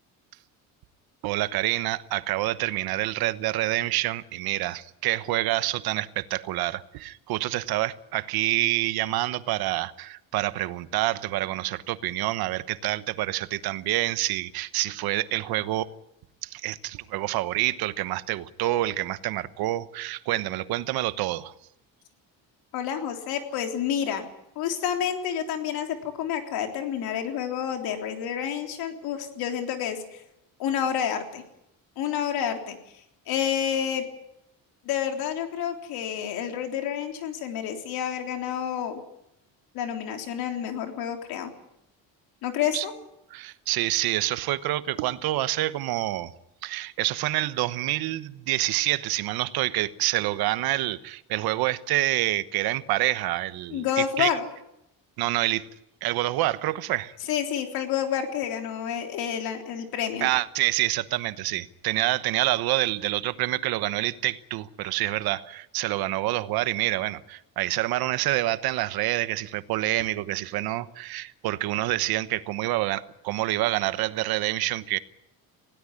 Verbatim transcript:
Hola Karina, acabo de terminar el Red Dead Redemption y mira, qué juegazo tan espectacular. Justo te estaba aquí llamando para, para preguntarte, para conocer tu opinión, a ver qué tal te pareció a ti también, si, si fue el juego, este, tu juego favorito, el que más te gustó, el que más te marcó. Cuéntamelo, cuéntamelo todo. Hola José, pues mira, justamente yo también hace poco me acabé de terminar el juego de Red Dead Redemption. Uf, yo siento que es una obra de arte, una obra de arte. Eh, de verdad yo creo que el Red Dead Redemption se merecía haber ganado la nominación al mejor juego creado. ¿No crees tú? Sí, sí, eso fue creo que cuánto hace como... Eso fue en el dos mil diecisiete, si mal no estoy, que se lo gana el, el juego este que era en pareja, el God of It War. Take... No, no, el, It- el God of War, creo que fue. Sí, sí, fue el God of War que ganó el, el- el premio. Ah, sí, sí, exactamente, sí. Tenía, tenía la duda del, del otro premio que lo ganó el It Take Two, pero sí es verdad, se lo ganó God of War y mira, bueno, ahí se armaron ese debate en las redes, que si fue polémico, que si fue no, porque unos decían que cómo iba a gan- cómo lo iba a ganar Red Dead Redemption, que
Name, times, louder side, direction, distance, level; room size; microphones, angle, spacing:
voice 1, 1.2-15.9 16.4-21.5 42.7-42.8 43.3-46.3 46.6-54.3 55.2-55.7 56.0-57.2 60.2-75.0, right 16 dB, 80° right, 1.2 m, -27 dB
voice 2, 22.7-24.3 24.6-30.2 30.6-31.4 32.0-34.1 34.8-39.0 39.7-41.5 42.4-42.9 53.7-54.5 57.3-60.3, left 9 dB, 80° left, 3.6 m, -29 dB
20.5 x 17.0 x 9.9 m
cardioid pair, 135°, 36 cm